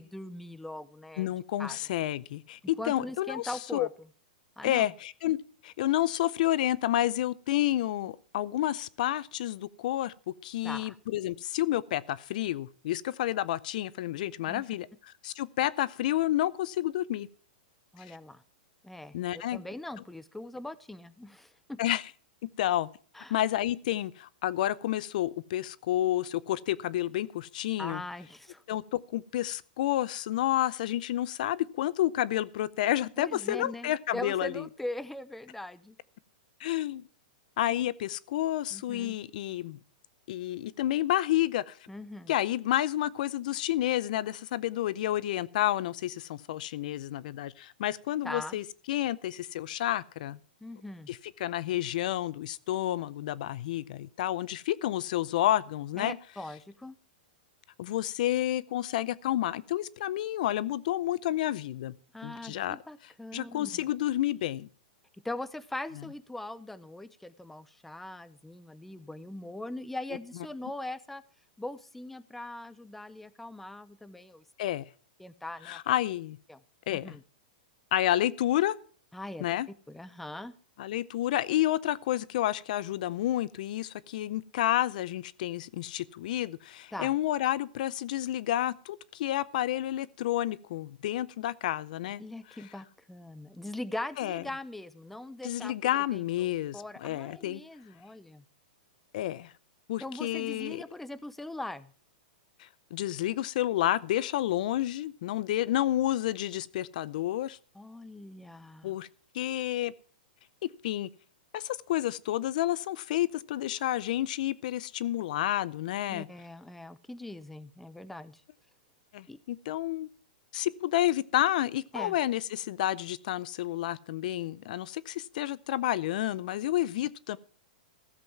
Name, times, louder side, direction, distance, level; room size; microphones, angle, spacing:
voice 1, 0.0-1.3 1.6-1.8 2.8-4.1 4.6-4.9 10.6-11.0 14.5-14.6 17.9-18.4 18.8-21.8 23.1-23.4 27.8-28.6 33.2-36.0 37.6-37.8 38.7-39.2 41.9-42.3 48.2-48.6 50.6-51.1 56.0-57.0 62.1-63.8 65.2-71.2 71.6-74.4 75.2-75.8 76.5-76.6 76.9-77.2 79.1-79.4 79.9-80.5 86.9-87.1 92.2-95.7 96.1-98.4 100.0-101.9 107.7-108.9 116.1-118.4 119.3-119.4 121.9-122.1, left 1 dB, 5° left, 0.6 m, -41 dB
voice 2, 1.2-3.9 4.6-5.4 5.6-10.1 10.4-17.3 18.0-18.2 19.1-19.6 21.8-22.0 22.4-22.9 23.3-28.0 28.7-34.7 36.6-37.1 37.6-39.8 40.3-41.8 42.3-50.4 51.1-56.2 57.8-61.9 62.2-62.8 63.3-64.7 74.6-74.8 75.6-76.4 76.9-77.2 77.9-78.8 79.4-79.7 80.8-92.2 94.2-94.4 95.4-97.6 99.1-99.5 99.9-100.8 102.6-107.6 108.8-109.1 109.3-109.9 110.6-111.1 111.5-116.3 119.1-120.1 120.5-127.4, left 13 dB, 60° left, 0.5 m, -30 dB
14.5 x 7.6 x 5.9 m
hypercardioid pair, 135°, 5 cm